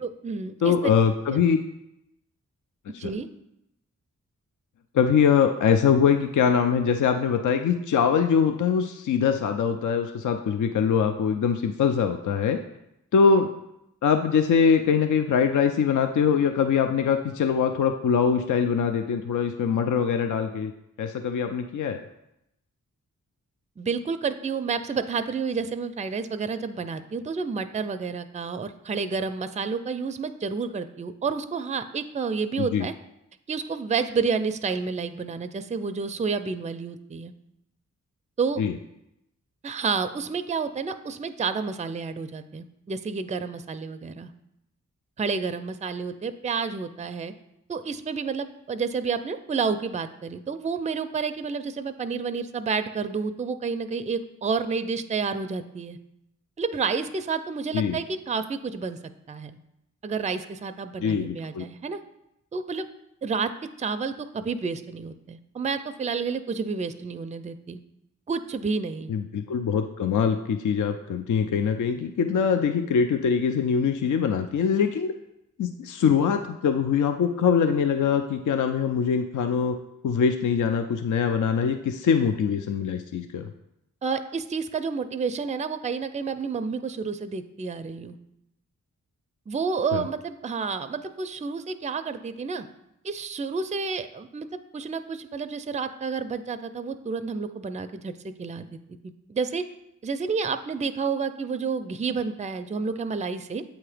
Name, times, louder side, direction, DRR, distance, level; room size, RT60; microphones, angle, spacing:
voice 1, 0.0-0.9 1.3-1.4 3.0-3.3 23.8-32.9 33.5-37.3 38.4-38.6 39.6-44.3 45.2-47.3 47.7-56.0 56.6-59.0 59.3-59.5 60.0-62.0 62.5-62.9 63.2-63.5 63.8-67.8 68.3-69.1 84.0-88.2 89.5-92.7 93.0-94.5 94.7-98.8 99.0-99.6 100.0-103.6, right 5 dB, 20° right, 10 dB, 0.4 m, -30 dB
voice 2, 0.6-1.6 3.0-3.1 4.9-12.6 13.1-13.5 14.0-20.7 21.0-22.0 32.6-32.9 38.6-38.7 57.7-58.0 61.0-61.7 69.1-75.1 75.6-79.8 80.0-83.5 89.9-90.0, left 6 dB, 65° left, 6 dB, 0.5 m, -23 dB
7.8 x 2.8 x 4.9 m, 0.84 s
cardioid pair, 45°, 33 cm